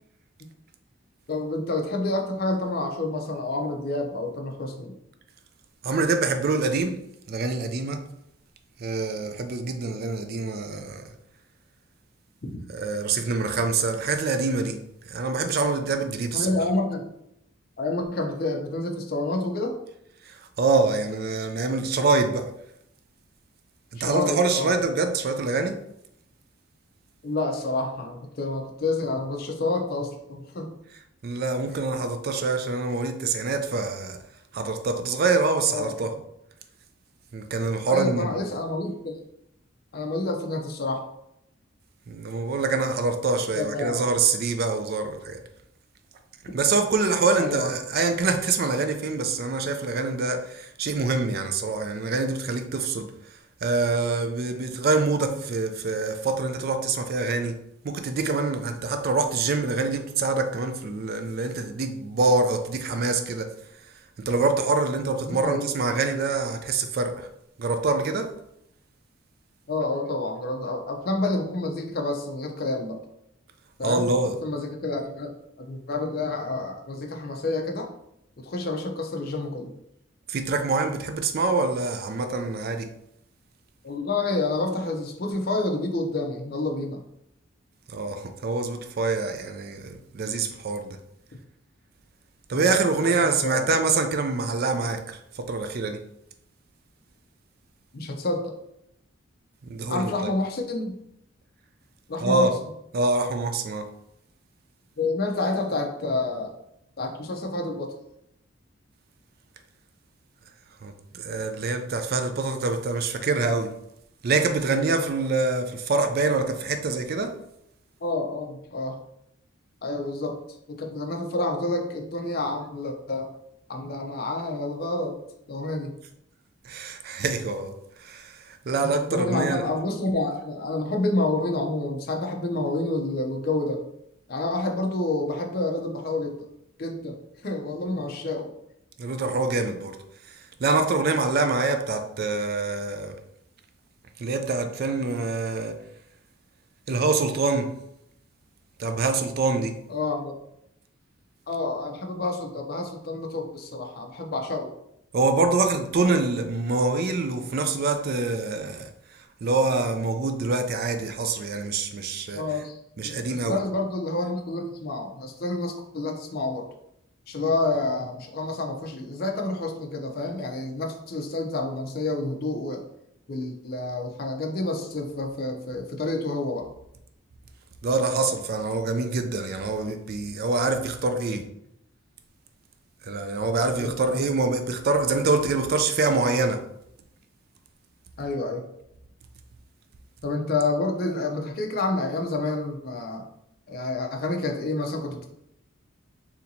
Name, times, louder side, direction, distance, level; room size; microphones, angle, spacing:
voice 1, 1.3-5.0 12.4-12.6 16.3-17.1 17.8-19.8 24.0-24.7 27.2-30.7 35.7-36.2 37.9-39.2 39.9-41.1 43.5-44.1 47.4-47.8 65.2-65.6 69.7-73.0 73.8-77.9 78.4-79.7 83.8-87.0 92.5-92.8 93.0-93.6 97.9-98.5 99.9-101.0 102.1-102.5 105.0-106.5 107.0-107.9 118.0-119.0 119.8-120.4 120.7-123.3 123.7-125.2 125.5-125.9 128.8-133.8 134.3-136.4 136.8-137.2 137.4-138.5 149.9-150.4 151.5-154.7 162.3-162.8 163.0-166.7 167.3-172.8 173.3-176.7 183.8-184.2 188.2-188.6 190.2-193.3 193.7-195.3, left 2 dB, 50° left, 0.5 m, -28 dB
voice 2, 5.8-7.0 7.3-8.0 8.8-11.0 12.7-16.5 20.3-22.5 23.9-25.8 31.2-34.2 34.5-36.1 37.3-38.3 42.1-45.4 46.5-53.1 53.6-57.6 57.8-63.5 64.2-67.3 67.6-68.3 73.8-74.4 80.3-82.9 87.9-91.0 92.5-96.0 99.6-100.3 102.2-102.5 102.9-103.9 110.8-113.7 114.2-117.3 126.6-127.7 128.0-129.7 139.0-140.0 140.3-143.2 144.2-145.8 146.9-147.7 148.8-149.8 155.1-162.4 163.0-163.6 177.8-181.4 183.0-186.6, right 3 dB, 50° right, 0.4 m, -25 dB
4.2 x 2.8 x 2.6 m
head